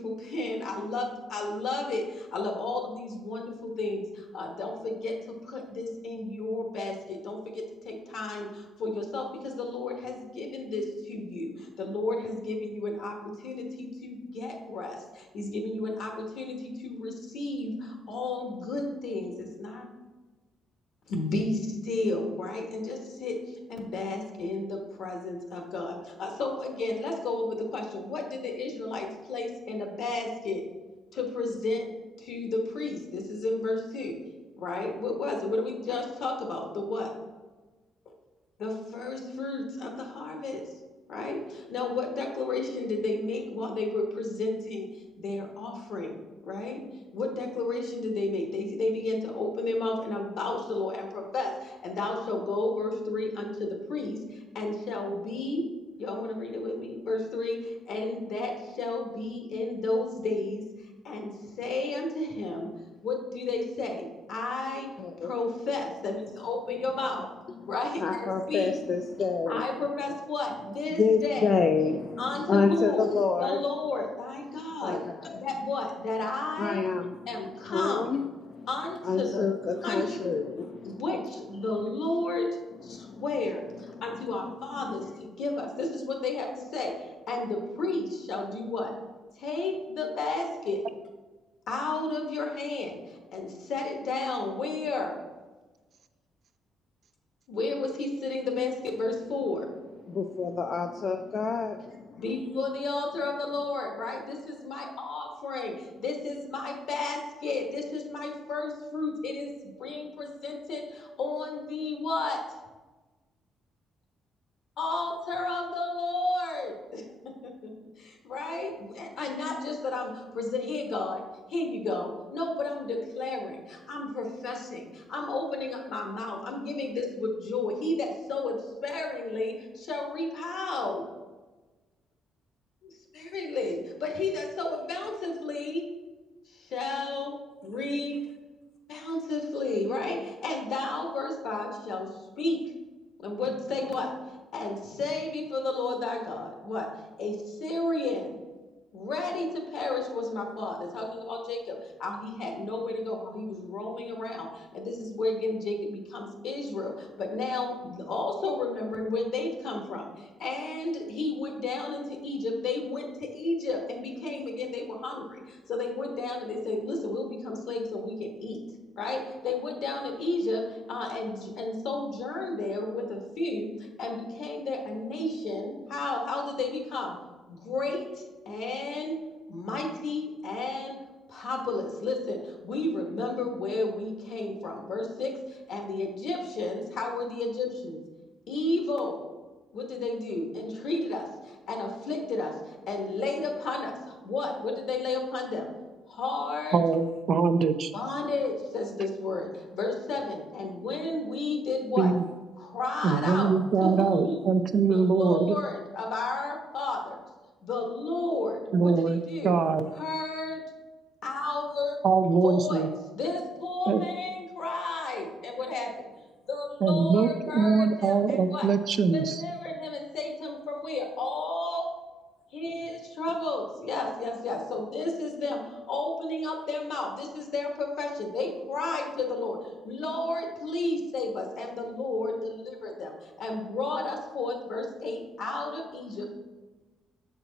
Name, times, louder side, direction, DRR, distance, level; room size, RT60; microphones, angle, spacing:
voice 1, 0.0-2.0 2.3-4.0 4.3-5.1 5.5-7.4 7.9-8.5 8.8-11.5 11.8-13.1 13.4-15.0 15.3-17.7 18.1-19.8 21.1-21.6 21.9-23.3 23.7-30.6 31.1-31.8 32.3-34.2 34.6-37.1 38.6-40.6 41.1-41.4 41.7-44.9 45.2-46.2 46.4-46.8 47.1-51.5 51.8-54.2 54.5-55.6 56.0-57.6 57.9-60.6 61.0-61.3 61.6-62.7 63.0-64.9 65.2-67.2 67.7-68.7 69.5-71.5 72.2-73.1 73.4-75.0 75.4-76.8 77.3-78.2 78.7-79.5 79.8-80.3 80.8-81.2 81.5-82.5 83.2-83.6 84.0-85.0 85.4-86.5 86.7-86.9 87.3-88.9 89.4-90.8 91.7-93.0 93.3-95.2 97.5-99.6 102.2-105.7 106.0-109.5 109.8-110.8 111.2-112.4 114.8-117.0 118.3-121.2 121.5-123.6 123.9-124.8 125.1-128.6 128.8-129.5 129.9-131.0 133.1-135.8 136.7-137.4 137.6-138.2 138.9-142.1 142.4-142.6 143.2-144.1 144.5-146.9 147.2-147.3 147.6-148.3 148.9-151.7 152.0-154.5 154.7-156.9 157.2-160.1 160.4-163.1 163.3-165.2 165.7-168.6 169.0-170.6 170.9-173.7 174.0-177.1 177.6-178.0 178.5-179.1 179.5-181.0 181.3-185.3 185.7-188.0 188.5-189.2 189.7-191.3 191.7-192.5 192.9-194.0 194.2-195.7 196.2-196.8 197.9-202.1 202.7-203.5 203.8-204.4 204.9-207.1 207.6-209.6 210.0-210.6 211.2-212.0 212.4-212.9 213.1-215.9 216.5-218.7 219.1-221.9 222.5-225.6 225.9-229.6 229.8-233.1 233.4-236.3, left 3 dB, 75° left, 2 dB, 1.2 m, -32 dB
voice 2, 65.0-65.3 67.6-69.6 71.0-73.6 74.8-75.4 76.6-77.2 77.7-78.7 79.0-81.0 82.9-83.2 83.9-85.1 100.0-102.2, left 5 dB, 50° left, 4 dB, 0.4 m, -29 dB
voice 3, 196.7-197.9 202.0-202.2 203.0-205.5 208.7-209.2 209.4-209.9 212.0-212.9 213.9-214.0 216.8-219.3, right 5 dB, 60° right, 10 dB, 0.4 m, -23 dB
6.9 x 4.4 x 3.9 m, 1.2 s
cardioid pair, 90°, 0 cm